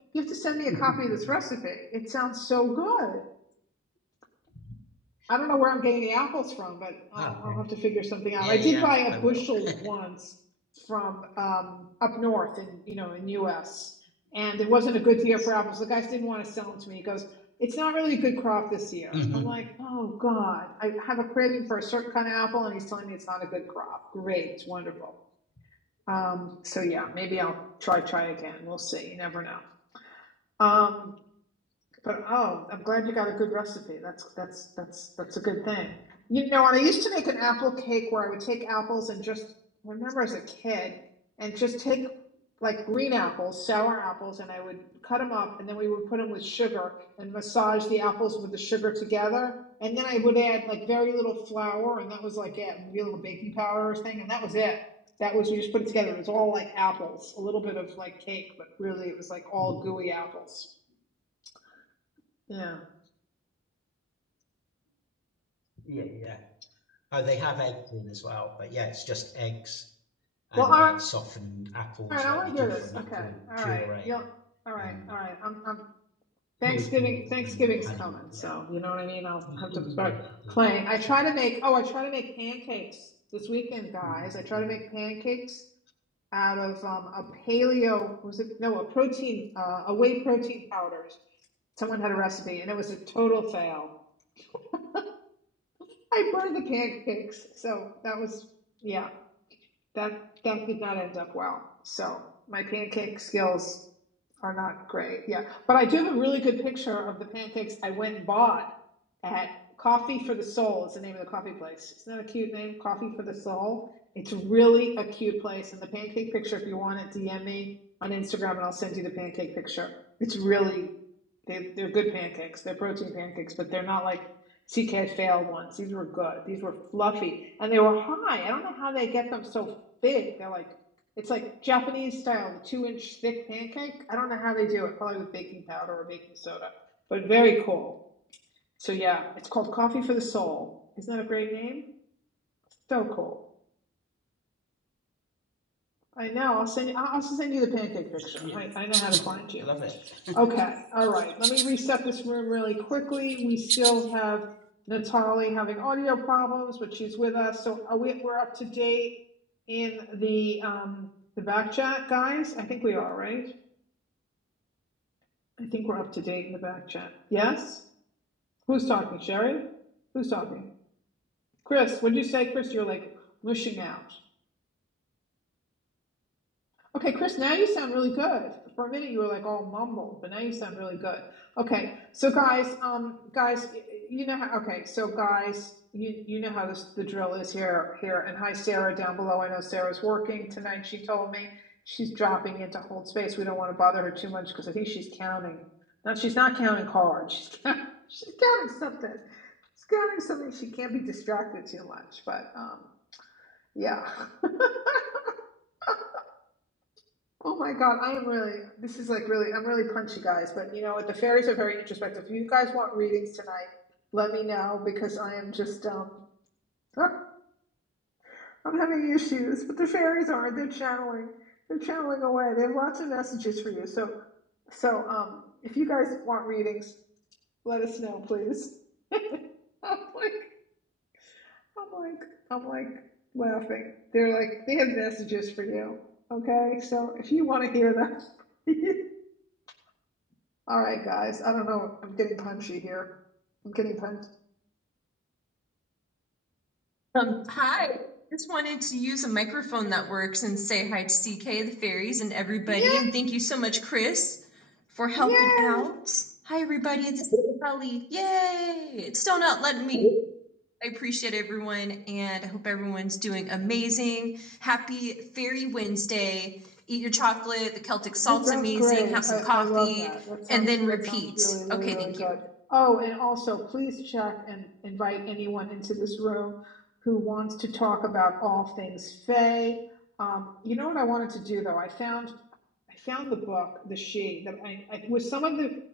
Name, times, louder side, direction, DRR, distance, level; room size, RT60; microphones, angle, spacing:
voice 1, 0.1-3.2 5.3-10.3 10.8-13.9 14.3-17.2 17.6-25.1 26.1-27.5 27.8-29.6 30.0-30.3 30.6-31.1 32.0-36.0 36.3-39.4 39.8-40.9 41.4-42.0 42.6-44.8 45.0-46.9 47.2-49.5 49.8-54.8 55.2-58.4 58.8-60.6 62.5-62.8 70.6-70.9 72.1-74.2 74.7-75.8 76.6-80.1 80.5-85.6 86.3-91.1 91.8-93.9 94.4-94.5 94.9-95.0 96.1-98.4 98.8-99.1 99.9-100.1 100.4-101.6 101.8-102.2 102.5-103.8 104.4-108.6 109.2-109.5 109.8-113.8 114.1-117.7 118.0-119.9 120.3-120.9 121.5-124.2 124.7-129.7 130.0-130.6 131.2-136.7 137.1-137.9 138.8-140.7 141.1-141.8 142.9-143.3 146.2-149.7 150.3-154.4 154.9-159.1 159.7-161.1 161.4-163.4 165.6-167.8 168.7-169.6 170.1-170.6 171.7-173.1 173.4-174.2 176.9-178.5 178.8-185.6 185.9-195.6 196.0-197.8 198.1-199.5 199.9-202.8 203.8-205.3 205.8-206.2 207.4-213.7 214.1-216.2 217.0-217.1 218.2-221.3 221.7-224.1 224.7-226.9 227.6-228.7 229.1-229.2 229.8-230.3 231.3-231.5 231.8-232.2 232.5-232.9 233.3-235.9 236.3-238.1 238.7-239.0 240.7-243.0 243.6-244.2 252.7-253.0 255.2-255.9 268.3-272.4 272.7-276.7 277.0-279.7 280.2-282.3 282.9-285.7, left 1 dB, 20° left, -1 dB, 1.3 m, -28 dB
voice 2, 7.2-7.7 8.4-8.8 9.1-9.3 15.4-15.5 19.1-19.5 59.6-59.9 65.9-66.4 67.1-69.8 70.5-74.1 74.8-75.1 76.6-78.6 79.4-80.2 80.5-80.6 84.0-84.4 148.4-148.7 149.0-150.4, left 2 dB, 60° left, 8 dB, 1.8 m, -34 dB
sound 1, 148.2-149.3 149.8-150.6 151.0-152.1 152.4-154.1, right 10 dB, 80° right, 0.7 m, -28 dB
voice 3, 247.1-247.9 248.3-254.4 255.0-260.1 260.8-266.5 266.9-270.1 270.5-272.4, left 1 dB, 5° left, -1 dB, 1.9 m, -28 dB
17.0 x 6.1 x 9.3 m, 0.65 s
head